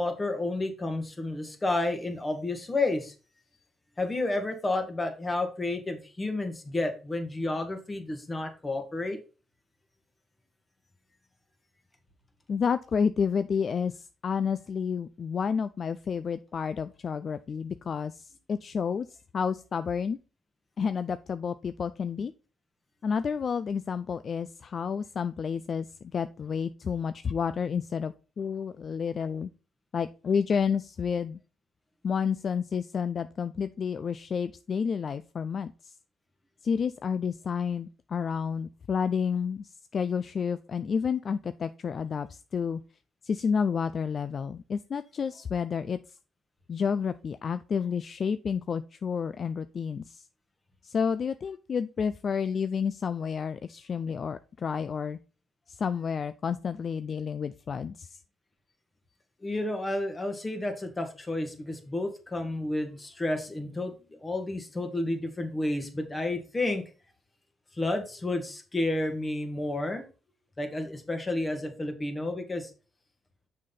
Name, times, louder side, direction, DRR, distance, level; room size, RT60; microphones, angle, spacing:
voice 1, 0.0-3.1 4.0-9.2 59.4-66.8 67.7-70.0 70.6-72.7, left 2 dB, 25° left, 6 dB, 2.0 m, -31 dB
voice 2, 12.5-20.2 20.8-22.3 23.0-25.9 26.1-29.5 29.9-31.4 32.0-35.9 36.6-42.8 43.2-46.2 46.7-50.3 50.8-55.2 55.7-58.2, left 6 dB, 50° left, 13 dB, 0.4 m, -30 dB
6.3 x 5.8 x 4.0 m, 0.34 s
cardioid pair, 90°, 0 cm